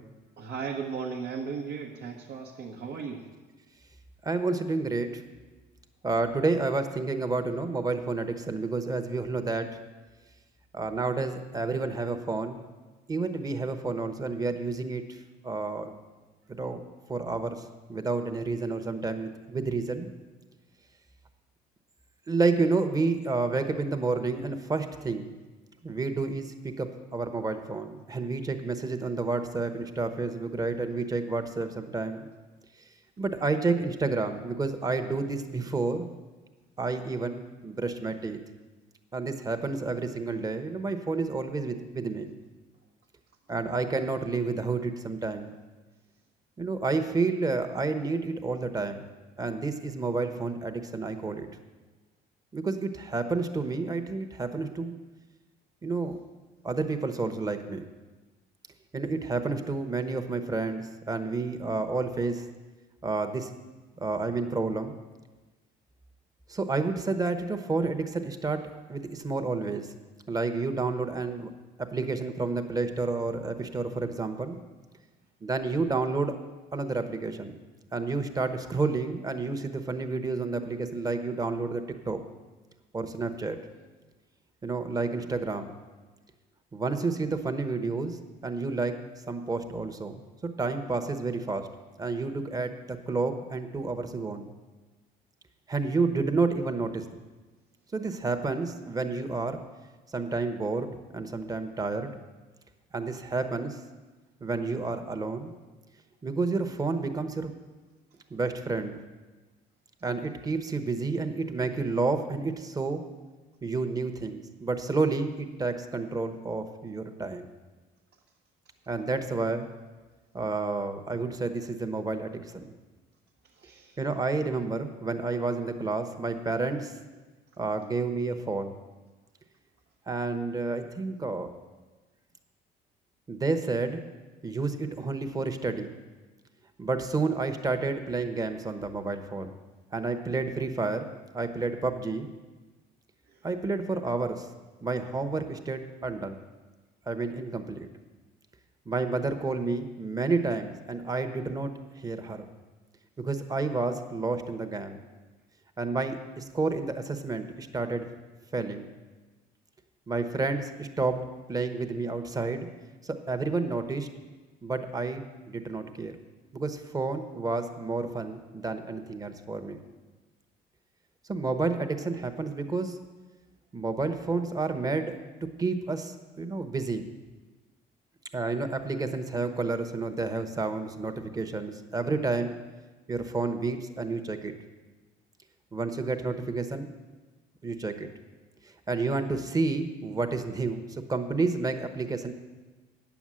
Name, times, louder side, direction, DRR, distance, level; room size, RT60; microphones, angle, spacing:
voice 1, 0.4-3.2 123.6-124.0, right 6 dB, 75° right, -1 dB, 1.1 m, -36 dB
voice 2, 4.2-5.2 6.0-9.7 10.7-12.6 13.1-16.0 16.5-16.8 17.1-20.1 22.3-25.3 25.8-32.3 33.2-36.1 36.8-38.4 39.1-42.3 43.5-45.5 46.6-49.1 49.4-51.5 52.5-54.9 55.8-56.2 56.6-57.8 58.9-62.5 63.0-63.5 64.0-64.9 66.5-68.6 68.9-69.9 70.3-71.5 71.9-74.6 75.4-76.3 76.7-77.6 77.9-82.2 82.9-83.6 84.6-85.7 86.7-89.0 89.3-90.2 90.6-91.7 92.0-94.5 95.7-97.0 97.9-99.6 100.1-102.1 102.9-103.8 104.4-105.5 106.2-107.5 108.3-109.0 110.0-113.0 113.6-117.5 118.9-119.7 120.3-122.7 124.0-126.9 127.6-128.8 130.1-131.5 133.3-134.0 134.4-135.9 136.8-139.5 139.9-141.1 141.3-142.3 143.4-144.5 144.8-146.4 147.1-147.9 148.9-152.5 153.2-155.0 155.8-158.1 158.5-158.9 160.1-162.7 163.0-164.1 164.6-166.2 166.5-169.8 171.3-173.0 173.7-175.2 175.6-177.1 178.3-182.5 183.1-184.5 185.7-186.9 187.6-188.1 188.9-192.3, right 3 dB, 20° right, 8 dB, 0.9 m, -30 dB
9.1 x 7.1 x 7.5 m, 1.3 s
cardioid pair, 110°, 17 cm